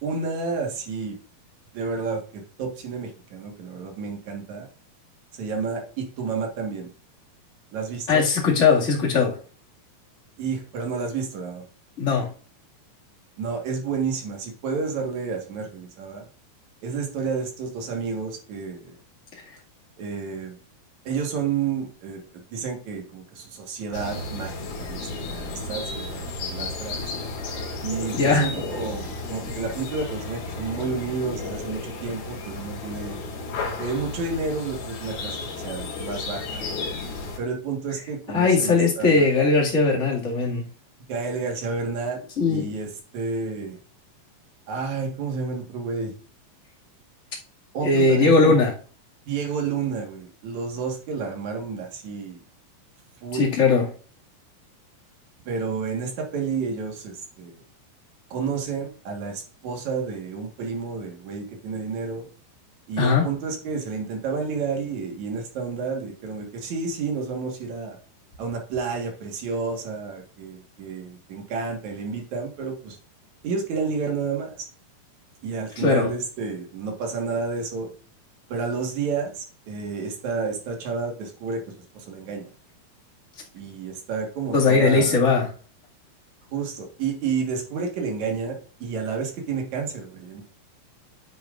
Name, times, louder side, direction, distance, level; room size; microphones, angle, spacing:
voice 1, 0.0-1.1 1.7-4.7 5.4-6.9 7.7-8.2 10.4-11.6 13.4-16.2 16.8-18.9 20.0-20.6 21.1-22.2 22.5-24.5 24.8-27.0 27.8-33.2 33.8-36.7 37.4-39.3 41.1-43.8 44.7-46.1 47.7-48.6 49.3-52.4 53.2-53.5 55.5-57.6 58.3-62.3 62.9-68.0 68.4-73.0 73.4-74.5 75.4-77.9 78.5-81.6 81.9-82.5 83.5-85.2 86.5-90.5, right 5 dB, 55° right, 2.5 m, -30 dB
voice 2, 8.1-9.4 12.0-12.3 28.1-28.5 38.3-40.6 42.4-42.7 47.8-48.7 53.3-53.8 63.0-63.3 75.7-76.1 84.5-85.5, left 4 dB, 30° left, 1.6 m, -19 dB
sound 1, 23.9-37.4, left 3 dB, 70° left, 3.8 m, -33 dB
8.8 x 8.8 x 2.5 m
omnidirectional pair, 4.5 m